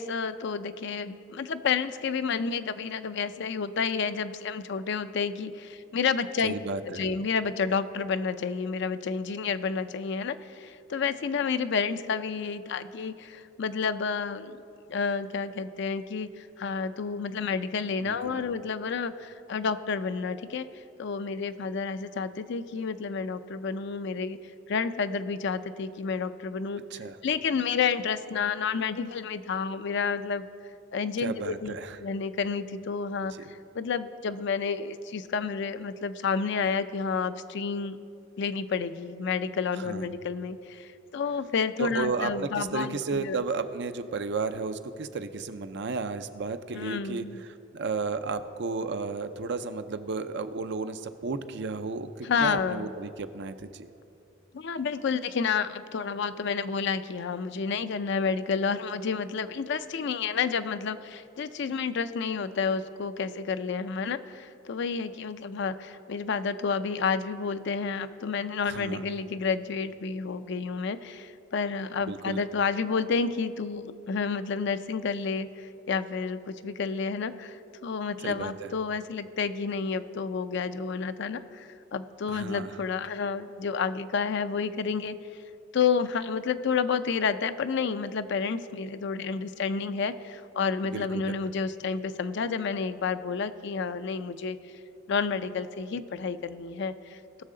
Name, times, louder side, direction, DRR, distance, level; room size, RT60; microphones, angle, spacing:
voice 1, 0.0-6.5 6.9-14.6 14.9-20.7 21.0-24.4 24.7-26.8 27.2-30.5 30.9-38.0 38.4-43.4 46.7-47.4 52.2-52.9 54.5-85.2 85.7-94.6 95.1-97.4, left 5 dB, 65° left, 11 dB, 0.4 m, -30 dB
voice 2, 6.4-7.0 18.0-18.4 26.9-27.2 31.2-32.0 33.3-33.4 39.7-40.1 41.8-47.2 47.7-53.9 68.7-69.1 72.0-72.4 78.2-78.7 82.3-82.8 90.8-91.3, right 4 dB, 65° right, 10 dB, 0.5 m, -33 dB
18.5 x 6.4 x 3.8 m, 2.6 s
head